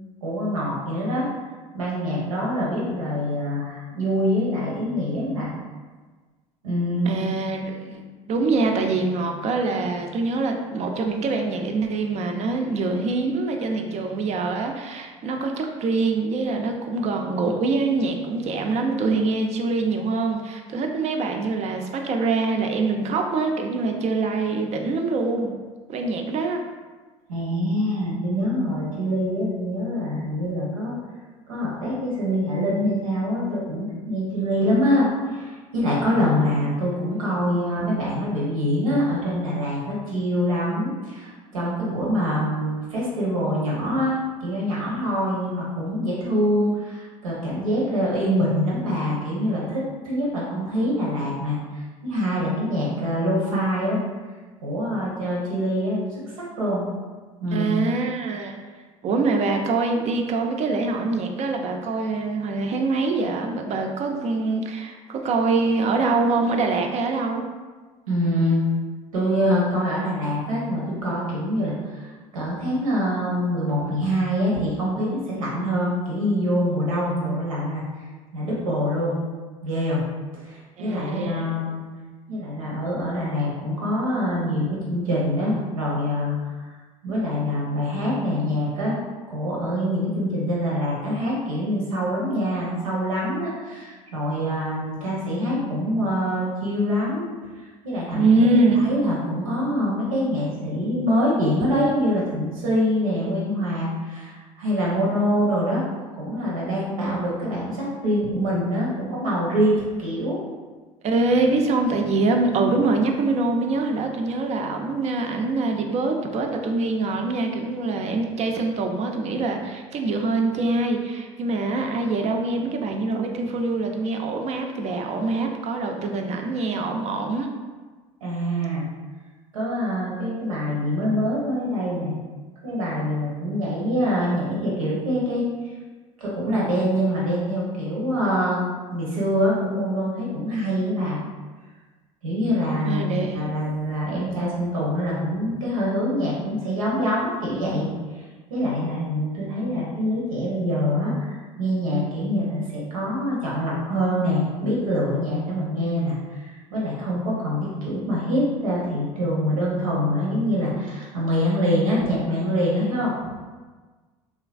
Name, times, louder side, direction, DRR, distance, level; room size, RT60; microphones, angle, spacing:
voice 1, 0.2-1.3 1.7-5.5 6.6-7.1 27.3-31.0 31.5-54.0 54.6-56.8 57.4-57.8 68.1-68.6 69.1-77.8 78.3-79.2 79.6-80.0 80.4-81.8 82.3-86.4 87.0-89.0 89.3-97.3 97.8-98.3 98.7-105.8 106.1-110.4 128.2-128.9 129.5-132.1 132.6-135.4 136.2-138.6 138.9-141.2 142.2-147.9 148.5-163.3, equal, 85° right, -5 dB, 0.8 m, -25 dB
voice 2, 7.0-8.0 8.3-25.5 25.9-26.6 57.5-58.5 59.0-67.4 80.8-81.6 98.1-98.9 111.0-127.5 142.8-143.5, right 3 dB, 40° right, 3 dB, 0.4 m, -24 dB
3.0 x 2.4 x 2.4 m, 1.4 s
hypercardioid pair, 70°, 17 cm